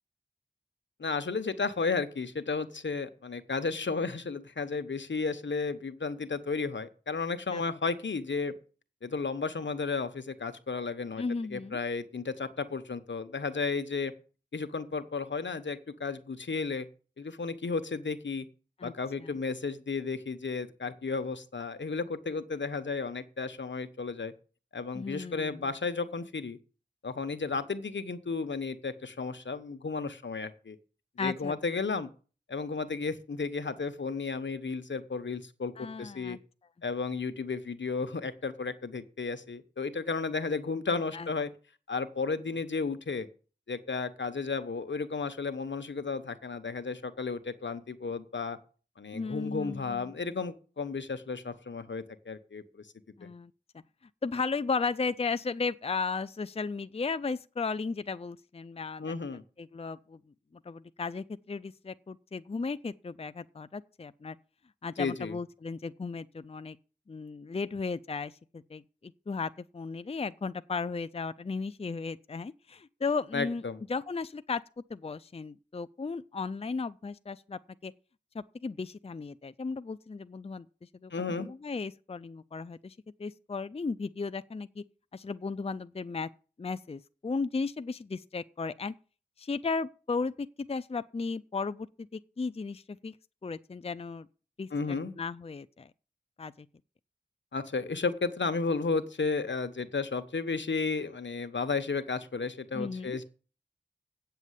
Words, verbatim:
না আসলে যেটা হয় আরকি সেটা হচ্ছে মানে কাজের সময় আসলে দেখা যায় বেশি আসলে বিভ্রান্তিটা তৈরি হয়। কারণ অনেক সময় আচ্ছা। হয় কি যে, যেহেতু লম্বা সময় ধরে অফিসে কাজ করা লাগে নয় হুম, টা হুম, থেকে হুম। প্রায় তিনটা চারটা পর্যন্ত। দেখা যায় যে কিছুক্ষণ পর, পর হয় না যে একটু কাজ গুছিয়ে এলে একটু ফোনে কি হচ্ছে দেখি বা কাউকে আচ্ছা। একটু মেসেজ দিয়ে দেখি যে কার কি অবস্থা। এগুলো করতে, করতে দেখা যায় অনেকটা সময় চলে যায়। এবং বিশেষ করে হুম। বাসায় যখন ফিরি তখন এই যে রাতের দিকে কিন্তু মানে এটা একটা সমস্যা ঘুমানোর সময় আরকি। যে আচ্ছা, ঘুমাতে আচ্ছা। গেলাম এবং ঘুমাতে গিয়ে দেখি হাতে ফোন নিয়ে আমি রিলস এর পর রিলস স্ক্রল আ করতেছি আচ্ছা। এবং YouTube এ ভিডিও একটার পর একটা দেখতেই আছি। তো এটার কারণে দেখা যায় ঘুমটাও নষ্ট হয়। আচ্ছা। আর পরের দিনে যে উঠে যে একটা কাজে যাবো ঐরকম আসলে মন মানসিকতাও থাকে না। দেখা যায় সকালে উঠে ক্লান্তিবোধ বা মানে হুম, ঘুম, ঘুম হুম, হুম। ভাব এরকম কম বেশি আসলে সবসময় হয়ে থাকে আরকি এই পরিস্থিতিতে। আচ্ছা। তো ভালোই বলা যায় যে আসলে আ সোশ্যাল মিডিয়া বা স্ক্রলিং যেটা বলছিলেন আ হুম, দেখা হুম। যাচ্ছে এগুলো ম মোটামুটি কাজের ক্ষেত্রেও ডিস্ট্রাক্ট করছে, ঘুমের ক্ষেত্রেও ব্যাঘাত ঘটাচ্ছে আপনার। আ জি, জি। যেমনটা বলছিলেন যে ঘুমের জন্য অনেক উম লেট হয়ে যায়। সেক্ষেত্রে একটু হাতে ফোন নিলেই এক ঘন্টা পার হয়ে যাওয়াটা নিমিষেই হয়ে যায়। তো উম একদম। যখন আসলে কাজ করতে বসেন, তো কোন অনলাইন অভ্যাসটা আসলে আপনাকে সবথেকে বেশি থামিয়ে দেয়? যেমনটা বলছিলেন যে বন্ধু-বান্ধবদের সাথেও হুম, কথা হুম। বলা হয়, স্ক্রলিং ও করা হয়। তো সেক্ষেত্রে স্ক্রলিং, ভিডিও দেখা নাকি আসলে বন্ধু-বান্ধবদের ম্যা মেসেজ কোন জিনিসটা বেশি ডিস্ট্রাক্ট করে? অ্যান্ড সেটার পরিপ্রেক্ষিতে আসলে আপনি পরবর্তীতে কি জিনিসটা ফিক্সড করেছেন যেন হুম, হুম। ডিস্ট্রাক্ট না হয়ে যায় কাজের ক্ষেত্রে? আচ্ছা, এসব ক্ষেত্রে আমি বলব হচ্ছে আ যেটা সবচেয়ে বেশি মানে বাধা হিসেবে কাজ করে সেটা হুম, হচ্ছে হুম।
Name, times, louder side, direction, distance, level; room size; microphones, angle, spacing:
voice 1, 1.0-8.5 9.0-11.2 11.5-14.1 14.5-16.9 17.2-18.5 18.8-24.3 24.7-26.6 27.0-30.8 31.2-32.1 32.5-36.4 36.8-41.5 41.9-43.3 43.7-48.6 49.0-52.9 53.2-53.3 59.0-59.4 65.0-65.4 73.3-73.8 81.1-81.5 94.7-95.2 97.5-103.2, left 4 dB, 80° left, 1.0 m, -33 dB
voice 2, 11.2-11.8 18.8-18.9 19.2-19.3 24.9-25.7 31.2-31.5 35.8-36.4 41.1-41.3 49.1-50.1 53.2-53.5 54.2-59.0 59.6-60.2 60.7-64.4 64.8-66.8 67.1-73.6 73.9-74.6 74.9-77.9 78.3-80.7 81.0-81.1 81.4-84.8 85.1-86.3 86.6-88.9 89.4-93.2 93.4-94.3 94.6-94.7 95.2-95.9 96.4-96.5 102.7-103.2, left 4 dB, 35° left, 0.5 m, -35 dB
8.4 x 6.9 x 8.2 m
wide cardioid pair, 45°, 19 cm